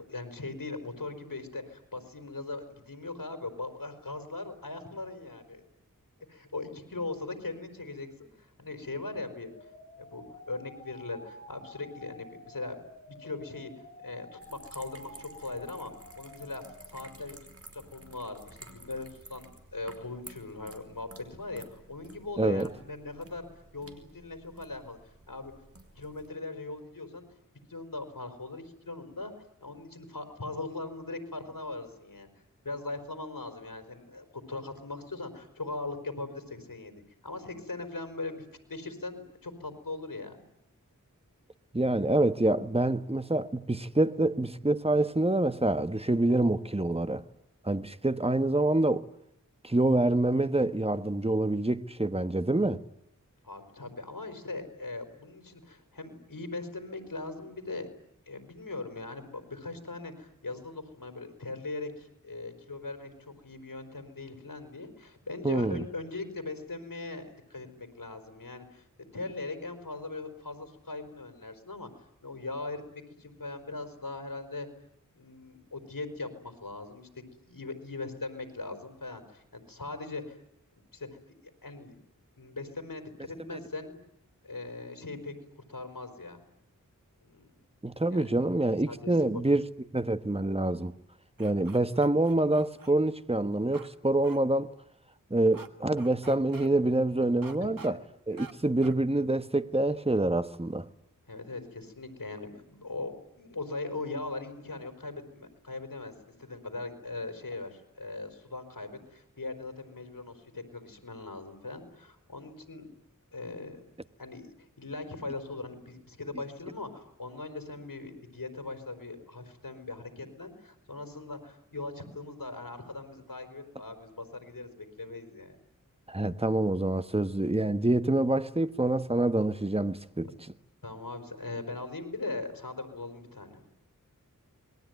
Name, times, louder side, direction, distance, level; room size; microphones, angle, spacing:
voice 1, 0.0-5.6 6.3-9.7 10.0-12.8 13.1-13.7 14.0-16.6 16.9-17.4 17.7-25.0 25.3-25.5 26.0-27.2 27.7-29.3 29.6-32.3 32.6-40.4 53.4-57.9 58.3-68.9 69.1-71.9 72.2-74.7 75.2-77.1 77.5-80.4 80.9-81.1 81.6-81.9 82.4-84.0 84.4-86.4 87.2-87.5 88.1-88.3 88.8-89.4 97.6-98.0 98.3-98.5 101.3-112.9 113.3-113.8 114.2-125.6 130.8-133.6, left 3 dB, 90° left, 4.5 m, -40 dB
sound 1, 9.5-16.8, left 2 dB, 30° left, 5.6 m, -50 dB
sound 2, 14.4-26.3, right 2 dB, 45° right, 3.9 m, -53 dB
voice 2, 22.4-22.7 41.7-47.2 47.6-49.1 49.6-52.8 65.4-65.8 83.5-83.6 87.8-89.7 89.9-90.9 91.4-94.7 95.3-98.0 98.3-100.9 126.1-130.3, right 2 dB, 20° right, 1.3 m, -26 dB
sound 3, 91.4-92.9 93.7-93.9 94.2-94.4 95.5-95.7 96.0-96.7 97.4-97.9 98.4-98.5 98.8-99.0, right 4 dB, 85° right, 1.6 m, -47 dB
27.5 x 21.5 x 9.5 m
wide cardioid pair, 55°, 33 cm